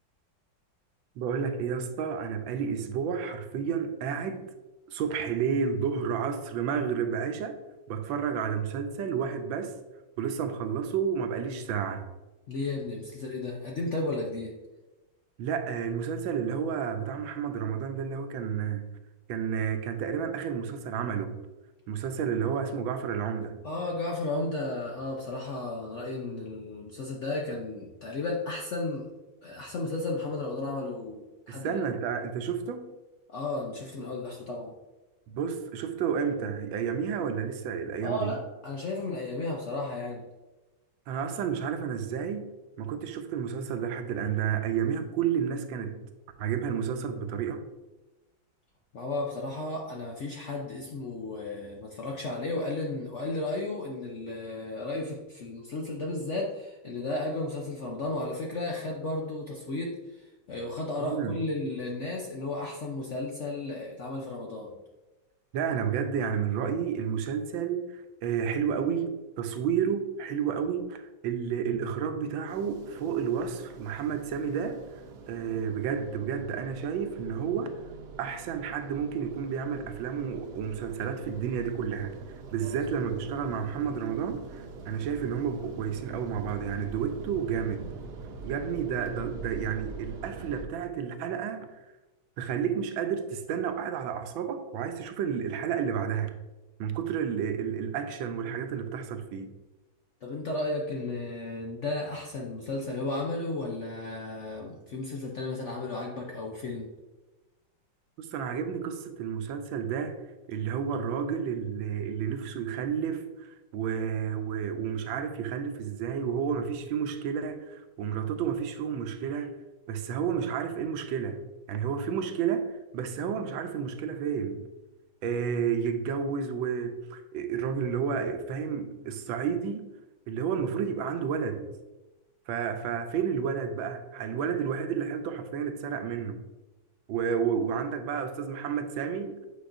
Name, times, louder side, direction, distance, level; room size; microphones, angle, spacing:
voice 1, 1.2-4.5 4.9-7.6 7.9-9.7 10.2-12.1 15.4-18.9 19.3-21.4 21.9-23.6 31.5-32.9 35.3-38.3 41.1-42.5 42.8-46.0 46.4-47.6 61.0-61.4 65.5-74.8 75.3-77.7 78.2-82.1 82.5-87.9 88.4-91.8 92.4-96.3 96.8-99.5 108.2-110.2 110.5-119.5 119.9-124.6 125.2-129.9 130.3-131.7 132.5-136.4 137.1-139.5, right 7 dB, 85° right, 1.4 m, -31 dB
voice 2, 12.5-14.5 23.6-29.1 29.4-31.8 33.3-34.7 38.0-40.2 48.9-64.8 100.2-106.9, left 2 dB, 65° left, 0.7 m, -34 dB
sound 1, 72.5-90.7, right 4 dB, 70° right, 1.2 m, -44 dB
8.3 x 5.3 x 2.6 m
omnidirectional pair, 2.1 m